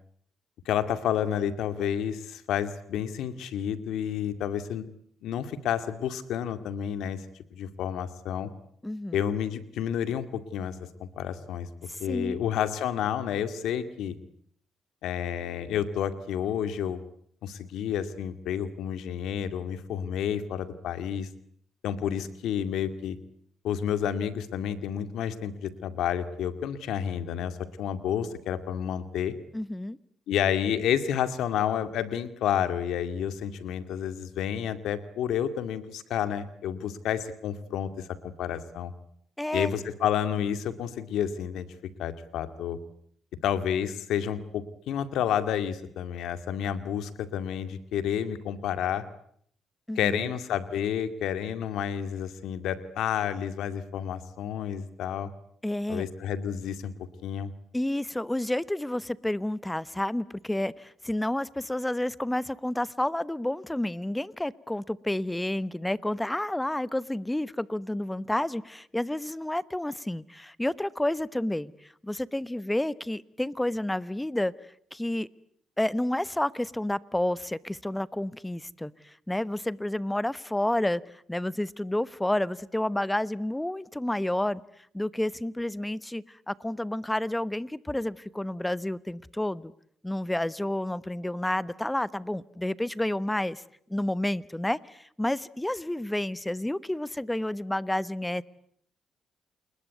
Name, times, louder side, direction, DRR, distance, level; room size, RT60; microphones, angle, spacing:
voice 1, 0.7-4.8 5.2-7.2 7.5-8.5 9.1-11.7 12.0-14.2 15.0-17.0 17.4-21.3 21.8-23.2 23.6-29.3 30.3-38.9 39.5-41.7 42.0-42.8 43.4-49.0 50.0-55.3 55.9-56.9 57.2-57.5, left 9 dB, 80° left, 12 dB, 2.1 m, -30 dB
voice 2, 8.8-9.2 11.9-12.4 29.5-30.0 39.4-39.8 49.9-50.3 55.6-56.1 57.7-74.5 74.9-75.3 75.8-84.6 84.9-89.7 90.0-93.6 93.9-98.4, left 1 dB, 10° left, 18 dB, 1.1 m, -30 dB
29.0 x 21.0 x 9.4 m, 0.66 s
cardioid pair, 90°, 0 cm